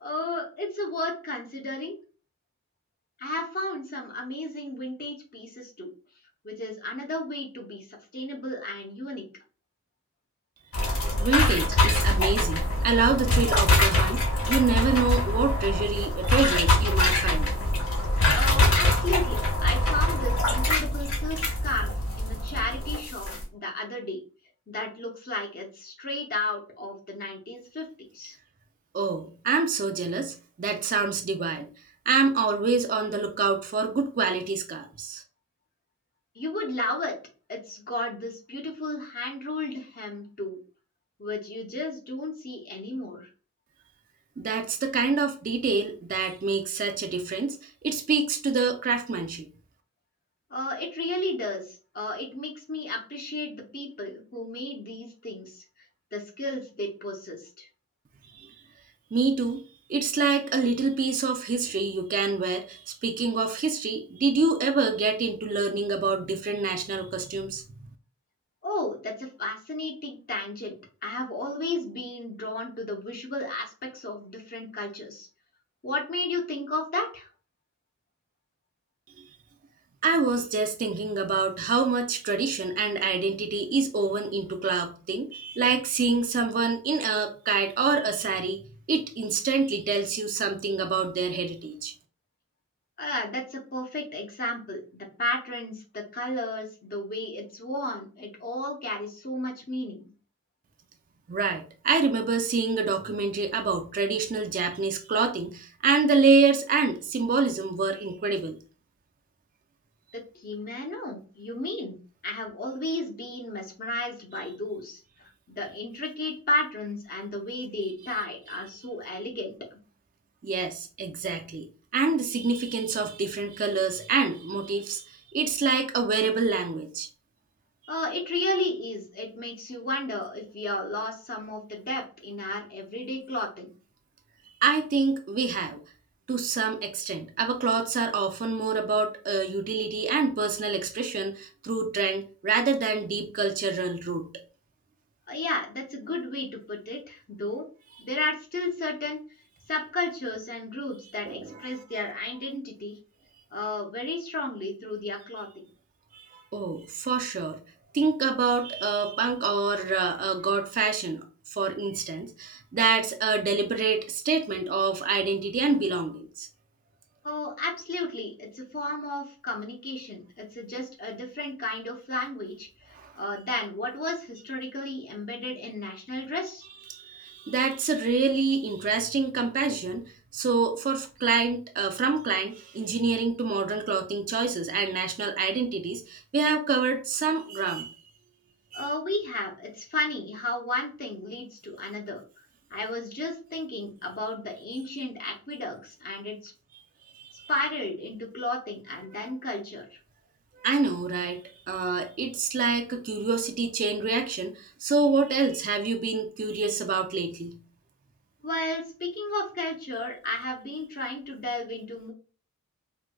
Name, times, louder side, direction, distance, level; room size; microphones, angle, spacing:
voice 1, 0.0-2.0 3.2-5.9 6.4-7.9 8.1-9.3 18.3-24.2 24.7-27.9 28.1-28.4 36.4-37.1 37.5-40.6 41.2-43.3 50.5-55.6 56.1-57.7 68.6-70.8 71.0-75.3 75.8-77.3 93.0-100.1 110.1-112.0 112.2-119.5 127.9-133.7 145.3-147.6 148.0-149.2 149.7-153.0 153.5-155.5 167.2-172.7 173.1-176.6 188.7-192.2 192.7-196.5 197.5-200.0 208.4-212.1, left 2 dB, 40° left, 0.7 m, -33 dB
sound 1, 10.7-23.4, left 1 dB, 75° left, 1.3 m, -24 dB
voice 2, 11.2-14.2 14.5-17.5 28.9-31.7 32.1-35.2 44.4-49.5 58.3-58.5 59.1-59.6 59.9-67.6 80.0-88.6 88.9-91.9 101.3-108.6 120.4-127.1 134.6-135.8 136.3-144.3 151.2-151.8 156.1-157.6 157.9-166.5 172.9-173.1 176.9-180.0 180.3-187.9 188.7-188.9 197.2-197.5 199.1-199.2 200.6-207.6, right 4 dB, 35° right, 0.3 m, -26 dB
4.5 x 2.1 x 2.2 m
head